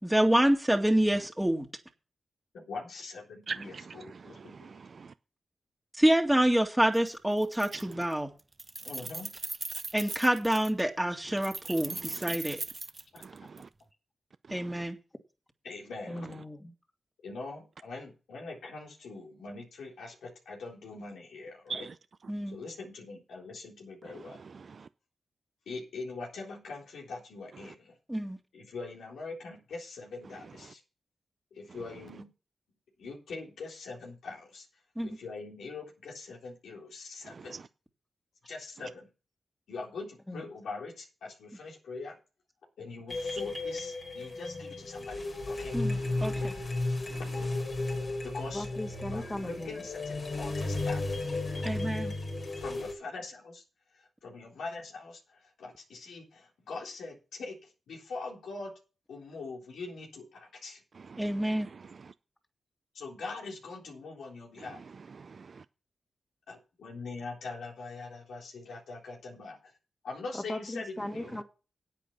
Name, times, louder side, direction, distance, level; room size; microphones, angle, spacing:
voice 1, 0.0-1.7 6.0-8.3 9.9-12.6 14.5-15.0 22.3-22.6 28.1-28.4 35.0-35.2 45.7-46.5 51.6-52.2 61.2-61.7, right 1 dB, 5° right, 2.1 m, -27 dB
voice 2, 2.5-4.5 8.8-9.3 13.1-13.2 15.6-16.2 17.2-21.9 22.5-24.4 25.7-27.9 28.5-30.8 31.5-32.3 33.0-34.6 35.0-37.7 38.5-39.1 39.7-42.2 42.8-45.8 48.2-48.7 49.1-51.1 52.6-53.6 54.2-57.6 57.9-58.7 59.1-60.8 62.9-64.8 66.5-69.7 70.0-71.4, left 3 dB, 85° left, 3.7 m, -42 dB
voice 3, 4.2-5.1 13.2-13.7 21.7-21.9 24.5-24.8 37.3-37.6 51.6-51.8 61.1-61.2 65.2-65.5, right 5 dB, 60° right, 0.5 m, -41 dB
Keys jangling, 6.9-7.1 7.4-8.1 8.4-10.8 11.4-13.6, right 3 dB, 40° right, 0.9 m, -39 dB
voice 4, 16.0-16.7 40.3-40.5 48.5-49.8 70.3-71.4, left 1 dB, 20° left, 2.4 m, -38 dB
sound 1, 43.1-52.9, left 2 dB, 60° left, 4.2 m, -34 dB
10.0 x 8.5 x 5.6 m
supercardioid pair, 40°, 0 cm